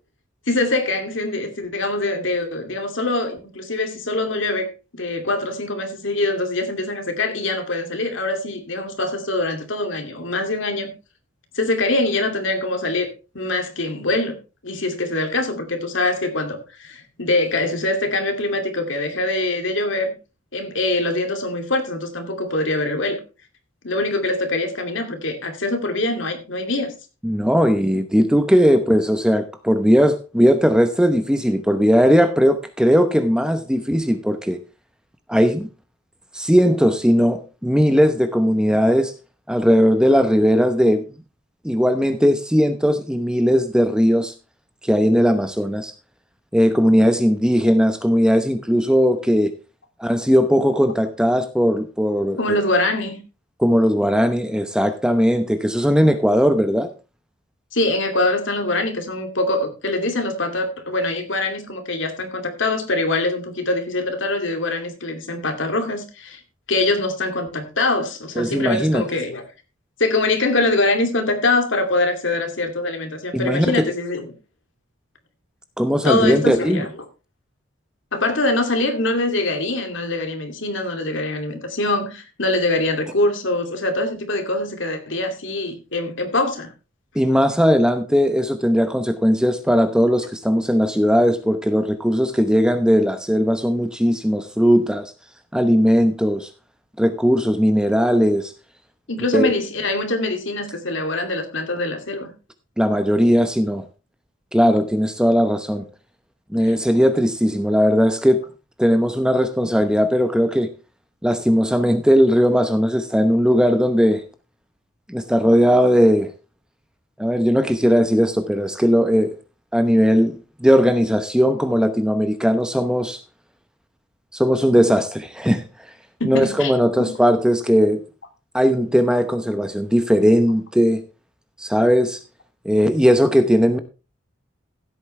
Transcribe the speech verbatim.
Si se secan, si, si digamos, de, de, digamos, solo, inclusive si solo no llueve de cuatro o cinco meses seguidos, entonces ya se empiezan a secar y ya no pueden salir. Ahora sí, digamos, pasa esto durante todo un año o más de un año, se secarían y ya no tendrían cómo salir más que en vuelo. Y si es que se da el caso, porque tú sabes que cuando de, sucede este cambio climático que deja de, de llover, eh, eh, los vientos son muy fuertes, entonces tampoco podría haber el vuelo. Lo único que les tocaría es caminar, porque acceso por vía no hay, no hay vías. No, y di tú que, pues, o sea, por vías, vía terrestre es difícil, y por vía aérea creo, creo que más difícil, porque hay cientos, si no miles de comunidades alrededor de las riberas de igualmente cientos y miles de ríos que hay en el Amazonas, eh, comunidades indígenas, comunidades incluso que han sido poco contactadas por... por Como los guaraní. Como los guaraní, exactamente, que esos son en Ecuador, ¿verdad? Sí, en Ecuador están los guaraní, que son un poco, que les dicen los patas, bueno, hay guaraníes como que ya están contactados, pero igual es un poquito difícil tratarlos, y hay guaraníes que les dicen patas rojas, que ellos no están contactados, o sea, pues simplemente es como que se comunican con los guaraníes contactados para poder acceder a ciertos de alimentación, pero imagínate, imagínate si... ¿Cómo saldrían de aquí? Aparte de no salir, no les llegarían, no les llegaría medicina, no les llegaría alimentación, no les llegarían recursos, o sea, todo ese tipo de cosas se quedaría así en, en pausa. Y más adelante eso tendría consecuencias para todos los que estamos en las ciudades, porque los recursos que llegan de la selva son muchísimos, frutas, alimentos, recursos, minerales. Incluso eh, medicina, hay muchas medicinas que se elaboran de las plantas de la selva. La mayoría, si no. Claro, tienes toda la razón. Eh, sería tristísimo, la verdad es que tenemos una responsabilidad, pero creo que lastimosamente el río Amazonas está en un lugar donde está rodeado de, a ver, yo no quisiera decir esto, pero es que lo, eh, a nivel de organización como latinoamericanos somos, somos un desastre. No es como en otras partes que hay un tema de conservación diferente, ¿sabes? Eh, y eso que tienen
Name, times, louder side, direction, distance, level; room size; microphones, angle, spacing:
voice 1, 0.5-4.7 4.9-10.9 11.5-14.4 14.6-20.1 20.5-23.2 23.8-26.9 52.4-53.2 57.7-66.4 66.7-69.4 70.0-74.3 76.0-76.9 78.1-86.7 99.1-102.3 126.2-126.7 127.0-127.1, left 2 dB, 65° left, 2.6 m, -23 dB
voice 2, 27.2-34.6 35.3-35.7 36.3-39.1 39.5-41.0 41.6-44.3 44.8-45.9 46.5-49.5 50.0-52.6 53.6-56.9 68.4-69.0 73.3-73.9 75.8-76.8 87.1-95.1 95.5-96.5 97.0-98.5 99.3-99.5 102.8-103.8 104.5-105.8 106.5-108.4 108.8-110.7 111.2-114.2 115.1-116.3 117.2-119.4 119.7-123.2 124.3-125.6 126.2-128.0 128.5-131.0 131.6-132.2 132.6-133.8, equal, 5° right, 0.8 m, -18 dB
15.5 x 8.5 x 3.3 m
head